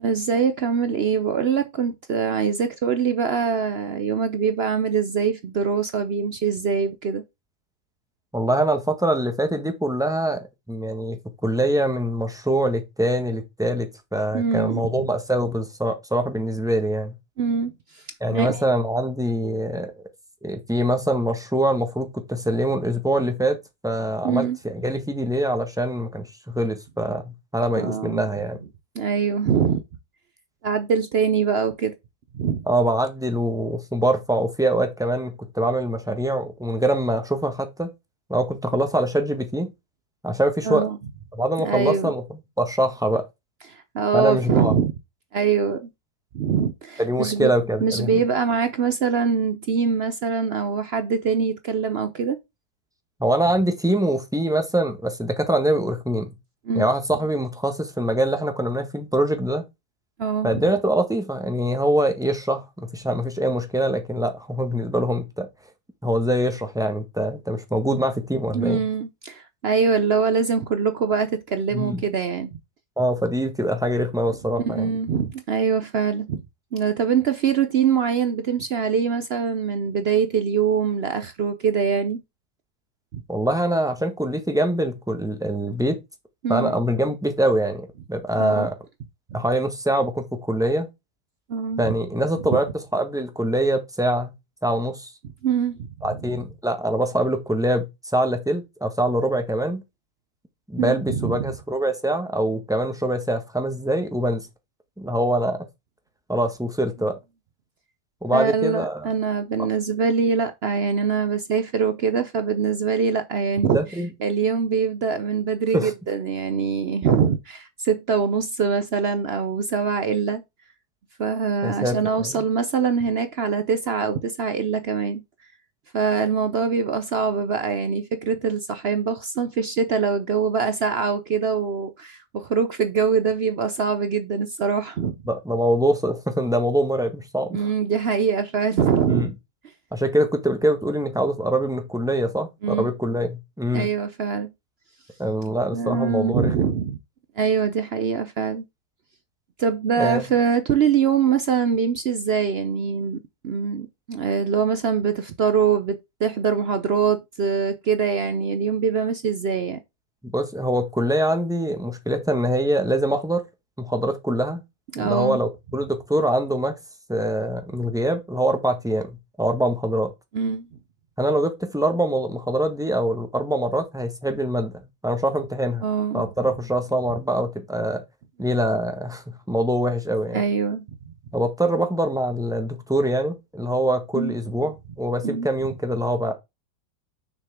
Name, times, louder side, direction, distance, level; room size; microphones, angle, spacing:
voice 1, 0.0-7.2 14.3-15.1 17.4-18.0 18.3-18.6 24.2-24.6 27.8-28.3 29.0-29.8 30.6-31.9 32.3-32.6 40.6-41.0 41.6-42.1 43.7-44.9 45.3-45.9 46.3-47.5 47.8-52.4 56.7-56.9 60.2-60.6 67.9-68.0 68.5-72.5 74.6-76.4 76.7-82.2 83.1-83.2 86.4-86.8 88.4-88.7 89.3-89.4 91.5-91.9 92.5-92.6 95.4-95.9 100.8-101.5 108.3-113.8 114.2-120.4 121.2-125.2 125.9-135.1 137.5-139.3 142.6-142.9 143.7-144.5 145.7-147.0 147.4-148.6 149.6-153.2 153.4-159.8 164.9-165.4 170.3-170.7 175.8-176.2 180.3-180.9 184.1-184.4 185.2-185.5, right 6 dB, 70° right, 0.6 m, -23 dB
voice 2, 8.3-17.2 18.2-19.9 20.4-23.6 23.8-28.6 32.7-37.9 38.3-39.7 40.2-40.9 41.3-42.2 42.6-43.2 44.1-44.7 47.0-48.2 53.2-56.3 56.7-59.6 60.4-65.5 66.0-68.8 71.7-72.0 73.0-74.9 83.3-86.0 86.5-88.7 89.3-90.9 91.8-92.7 92.9-94.3 94.6-95.1 96.0-97.9 98.1-99.8 100.7-104.5 105.0-105.6 106.3-107.2 108.2-109.1 113.7-114.1 115.7-115.9 121.6-122.4 135.3-137.7 139.1-139.3 139.9-143.9 145.2-146.5 150.0-150.2 160.2-163.4 163.8-164.6 165.0-166.7 167.1-170.1 171.2-174.7 175.0-175.9 176.1-178.0 178.4-180.4 181.3-186.3, right 1 dB, ahead, 1.2 m, -24 dB
6.4 x 6.3 x 3.6 m
omnidirectional pair, 1.8 m